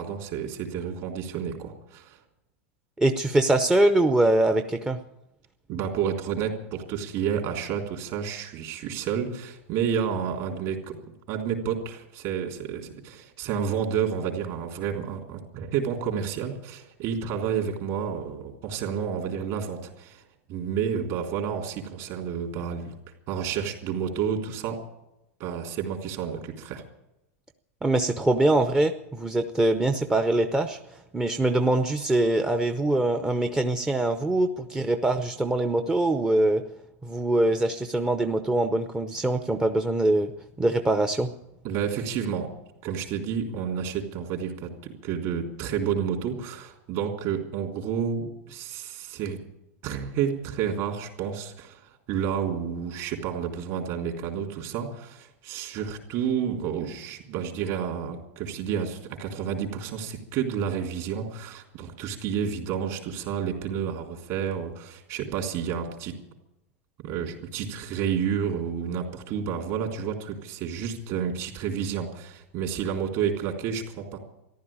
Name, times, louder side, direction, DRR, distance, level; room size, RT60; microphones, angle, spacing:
voice 1, 0.0-2.2 5.7-11.0 11.3-20.2 20.5-23.0 23.3-24.8 25.4-26.8 41.6-42.5 42.8-49.4 49.8-66.2 67.0-74.2, right 7 dB, 50° right, 2 dB, 3.4 m, -30 dB
voice 2, 3.0-5.0 27.8-30.8 31.1-36.6 37.0-40.3 40.6-41.3, right 2 dB, 10° right, 7 dB, 0.7 m, -23 dB
14.0 x 11.5 x 8.7 m, 0.89 s
hypercardioid pair, 130°, 8 cm